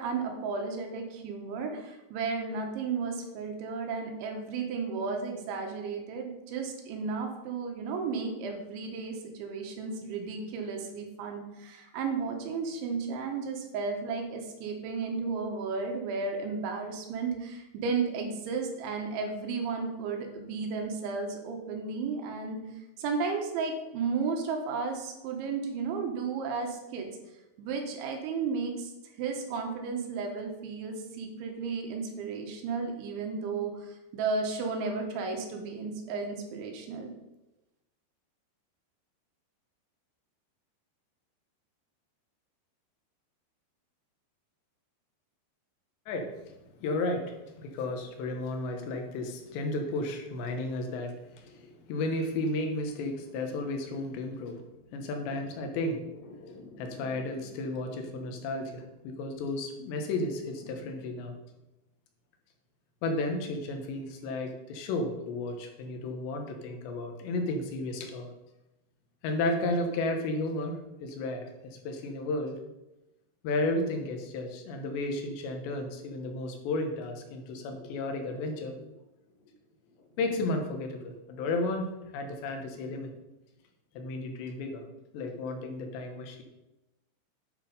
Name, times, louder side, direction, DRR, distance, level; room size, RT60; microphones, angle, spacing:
voice 1, 0.0-22.6 23.0-27.1 27.6-28.9 29.2-37.1, right 4 dB, 85° right, 3 dB, 3.7 m, -33 dB
voice 2, 46.1-46.5 46.8-61.4 63.0-68.3 69.2-72.6 73.4-78.9 80.2-83.1 84.0-84.8 85.1-86.4, left 2 dB, 75° left, 4 dB, 3.4 m, -33 dB
9.0 x 7.5 x 5.3 m, 0.99 s
omnidirectional pair, 5.2 m